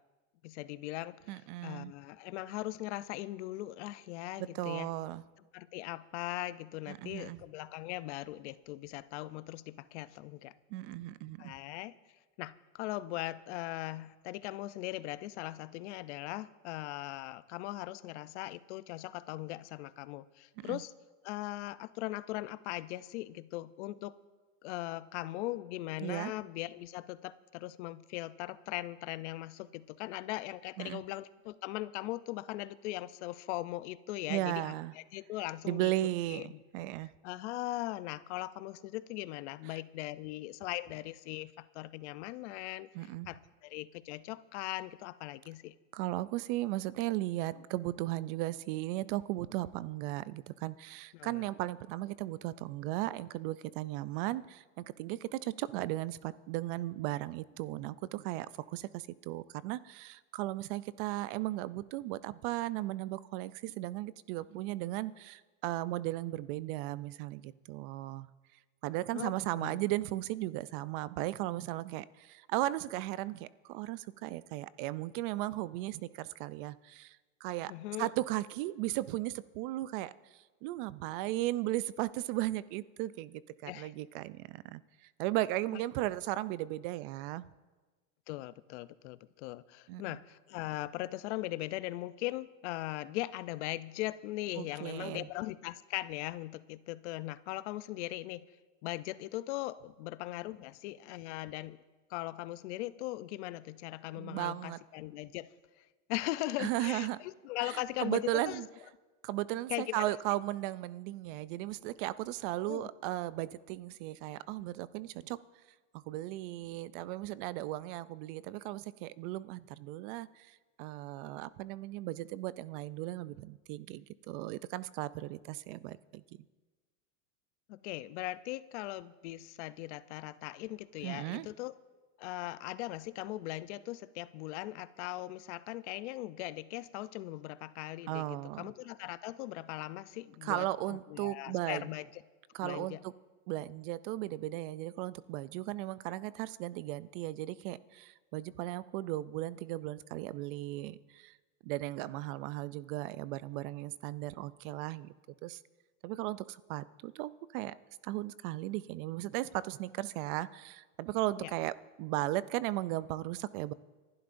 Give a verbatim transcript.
Bisa dibilang, Mhm. eee, emang harus ngerasain dulu lah ya, gitu ya, Betul. seperti apa gitu, nanti Mhm ke mhm. belakangnya baru deh tuh bisa tahu mau terus dipakai atau enggak. Mhm mhm mhm. Oke. Nah, kalau buat, eee, tadi kamu sendiri berarti salah satunya adalah, eee, kamu harus ngerasa itu cocok atau enggak sama kamu. Mhm. Terus, eee, aturan-aturan apa aja sih gitu untuk, eee, kamu gimana Iya. biar bisa tetap terus memfilter tren-tren yang masuk gitu, kan ada yang kayak tadi kamu Mhm. bilang tuh temen kamu tuh bahkan ada tuh yang se-FOMO itu ya, Iya, jadi apa aja itu langsung dibeli, diikutin. iya. Aha, nah kalau kamu sendiri tuh gimana? Baik dari selain dari si faktor kenyamanan, Mhm. atau dari kecocokan gitu, apalagi sih? Kalau aku sih maksudnya lihat kebutuhan juga sih, ini tuh aku butuh apa enggak gitu kan. Kan yang Nah. paling pertama kita butuh atau enggak, yang kedua kita nyaman, yang ketiga kita cocok nggak dengan sepat dengan barang itu. Nah aku tuh kayak fokusnya ke situ, karena kalau misalnya kita emang nggak butuh, buat apa nambah-nambah koleksi sedangkan kita juga punya dengan, eee, model yang berbeda misalnya gitu. Padahal kan sama-sama Oke. aja dan fungsinya juga sama, apalagi kalau misalnya kayak aku kadang suka heran kayak, "Kok orang suka ya?" Kayak ya mungkin memang hobinya sneakers kali ya, kayak Mhm. satu kaki bisa punya sepuluh kayak, "Lu ngapain beli sepatu sebanyak itu?" Kayak gitu kan Eh. logikanya. Tapi balik lagi mungkin prioritas orang beda-beda ya. Betul betul betul betul. Nah, Mhm. eee, prioritas orang beda-beda dan mungkin, eee, dia ada budget nih yang memang dia Oke. prioritaskan ya untuk itu tuh. Nah kalau kamu sendiri nih, budget itu tuh berpengaruh nggak sih? Eee, dan kalau kamu sendiri tuh gimana tuh cara kamu Banget. mengalokasikan budget? Terus mengalokasikan budget itu tuh Kebetulan sebe kebetulan kayak saya gimana kaul sih? kaum mendang-mending ya, jadi maksudnya kayak aku tuh selalu, Mmm. eee, budgeting sih kayak, "Oh menurut aku ini cocok," aku beli, tapi maksudnya ada uangnya aku beli. Tapi kalau misalnya kayak, "Belum ah, entar dulu lah," eee, apa namanya, budgetnya buat yang lain dulu yang lebih penting, kayak gitu. Itu kan skala prioritas ya balik lagi. Oke, berarti kalau bisa dirata-ratain gitu ya, itu Mhm. tuh, eee, ada nggak sih kamu belanja tuh setiap bulan atau misalkan kayaknya enggak deh, kayaknya setahun cuma beberapa kali deh gitu. Kamu Oh. tuh rata-rata tuh berapa lama sih buat, Kalau ya untuk spare baj budget untuk kalau belanja? untuk belanja tuh beda-beda ya. Jadi kalau untuk baju kan memang karena kita harus ganti-ganti ya, jadi kayak baju paling aku dua bulan, tiga bulan sekali ya beli. Dan yang nggak mahal-mahal juga ya, barang-barang yang standar okelah gitu. Terus tapi kalau untuk sepatu tuh aku kayak setahun sekali deh kayaknya, maksudnya sepatu sneakers ya. Tapi kalau untuk Ya. kayak balet kan emang gampang rusak ya, Bang.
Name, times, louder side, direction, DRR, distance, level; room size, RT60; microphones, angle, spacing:
voice 1, 0.4-4.9 5.5-10.5 11.4-11.9 12.4-20.9 21.2-24.2 24.6-35.9 36.3-36.6 37.2-45.7 51.1-51.5 69.1-69.8 77.7-78.1 83.6-83.9 85.7-85.8 88.3-98.4 98.8-101.8 102.1-105.5 105.8-108.6 109.7-110.1 112.7-112.9 127.7-131.7 132.2-138.3 138.6-142.2 142.6-143.0 161.4-161.5, left 17 dB, 60° left, 16 dB, 0.6 m, -40 dB
voice 2, 1.3-1.9 4.4-5.2 6.9-7.4 10.7-11.5 20.6-20.8 26.0-26.3 30.8-31.0 34.3-34.9 35.6-37.1 42.9-43.3 45.9-68.3 68.8-77.7 78.0-80.1 80.6-87.5 89.9-90.2 94.6-95.3 104.2-104.8 106.6-107.2 107.6-108.7 109.2-115.4 115.9-126.2 131.0-131.5 138.1-138.6 140.4-141.8 142.5-143.1 143.5-151.4 151.6-155.1 155.4-155.6 156.0-157.7 158.0-163.7, right 16 dB, 45° right, 18 dB, 0.4 m, -36 dB
30.0 x 11.5 x 2.6 m, 1.3 s
supercardioid pair, 130°, 39 cm